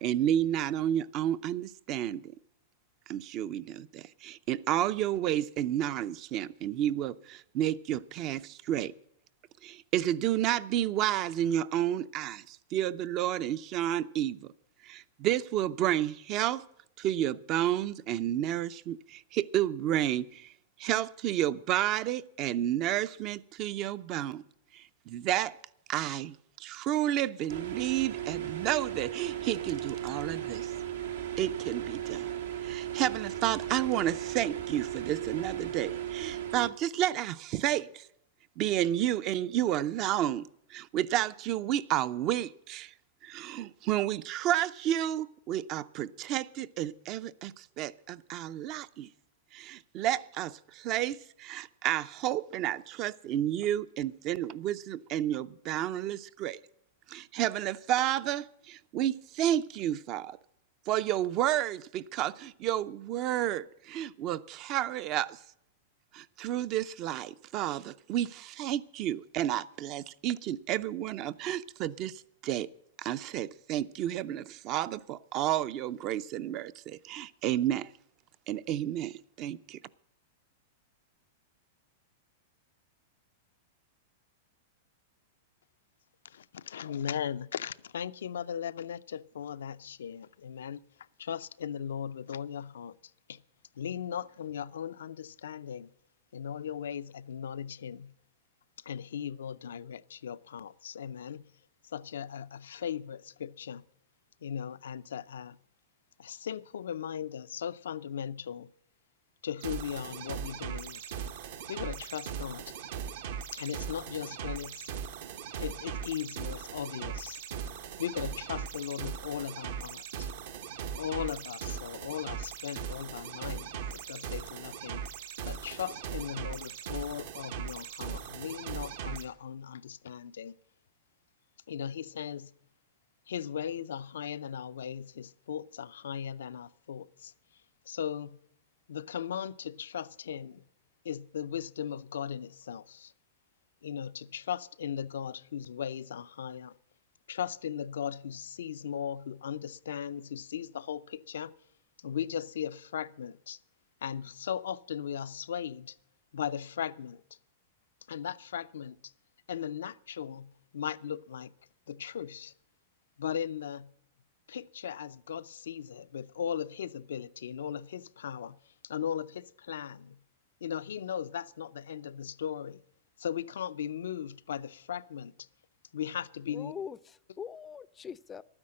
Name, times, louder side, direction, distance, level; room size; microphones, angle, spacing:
voice 1, 0.0-2.3 3.1-8.9 9.6-14.5 14.8-16.6 17.0-20.5 20.8-24.4 24.7-25.6 25.9-30.7 31.4-32.3 32.6-38.1 38.6-42.9 43.2-49.1 49.5-56.6 57.1-60.4 60.9-65.4 66.1-72.7 73.0-77.9 78.5-79.8, right 12 dB, 40° right, 0.5 m, -31 dB
sound 1, 27.5-36.7, right 11 dB, 80° right, 1.3 m, -36 dB
voice 2, 86.2-90.8 91.2-93.0 93.3-93.4 93.8-95.9 96.3-98.1 98.8-101.4 101.8-103.8 104.4-105.6 106.2-108.7 109.4-111.1 111.7-112.7 113.5-114.9 115.6-117.4 118.0-120.3 121.0-125.0 125.4-130.5 131.7-132.5 133.3-137.3 137.9-138.4 138.9-140.6 141.0-143.1 143.8-146.7 147.3-151.5 152.0-153.6 154.0-156.0 156.3-157.2 158.1-159.1 159.5-161.5 161.9-162.5 163.2-163.9 164.5-170.2 170.6-172.8 173.2-175.5 175.9-176.7, left 9 dB, 90° left, 0.5 m, -37 dB
sound 2, 109.6-129.2, right 7 dB, 65° right, 1.1 m, -39 dB
voice 3, 176.5-178.4, left 7 dB, 20° left, 0.4 m, -42 dB
12.5 x 9.7 x 7.6 m
hypercardioid pair, 140°, 0 cm